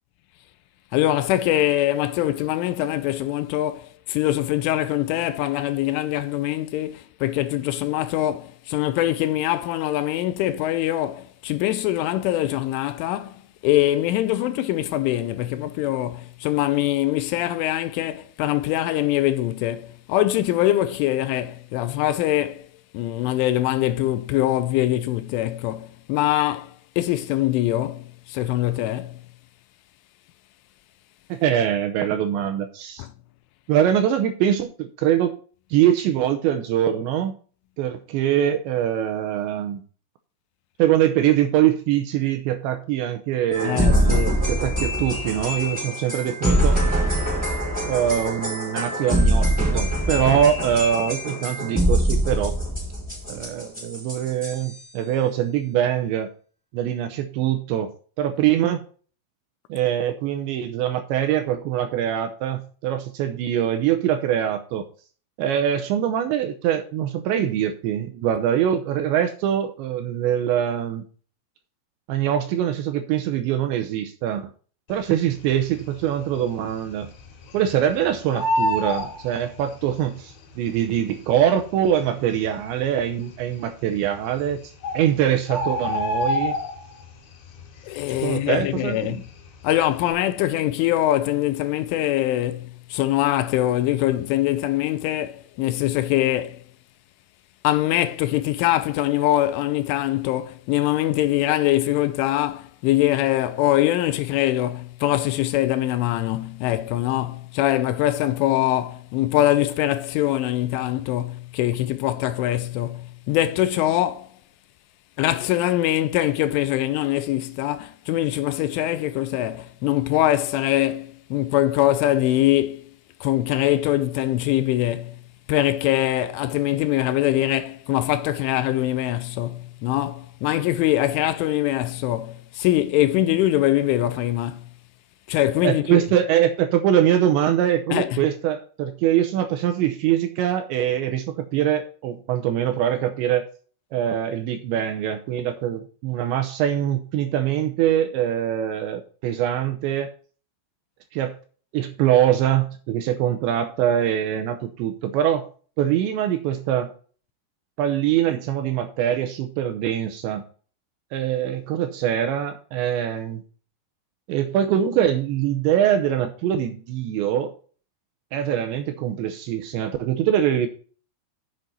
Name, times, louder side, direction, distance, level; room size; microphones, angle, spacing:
voice 1, 0.9-22.7 22.9-29.2 33.0-33.1 43.6-44.4 87.8-89.2 89.6-96.6 97.6-114.3 115.2-122.9 123.2-125.2 125.5-134.7 135.3-136.0 137.9-138.2, left 14 dB, 85° left, 3.0 m, -23 dB
voice 2, 31.3-33.1 33.7-35.3 35.7-37.3 37.8-39.8 40.8-46.8 47.8-52.6 53.3-56.3 56.7-58.8 59.7-64.9 65.4-71.0 72.1-74.5 74.9-77.1 77.5-84.6 84.9-86.6 88.1-89.2 135.6-143.5 143.9-150.1 151.1-151.4 151.7-155.5 155.8-156.9 157.8-160.4 161.1-163.4 164.3-167.5 168.3-170.7, right 10 dB, 80° right, 2.7 m, -23 dB
sound 1, 43.5-54.9, right 1 dB, ahead, 4.0 m, -23 dB
Bird, 75.4-76.0 76.4-76.5 76.7-77.9 78.2-80.0 80.9-81.0 81.6-81.7 81.9-82.0 82.6-83.1 84.1-84.2 84.5-84.6 84.8-87.1 87.5-87.8 88.1-89.5 89.8-90.1, left 1 dB, 55° left, 3.4 m, -26 dB
7.8 x 7.8 x 4.3 m
omnidirectional pair, 5.8 m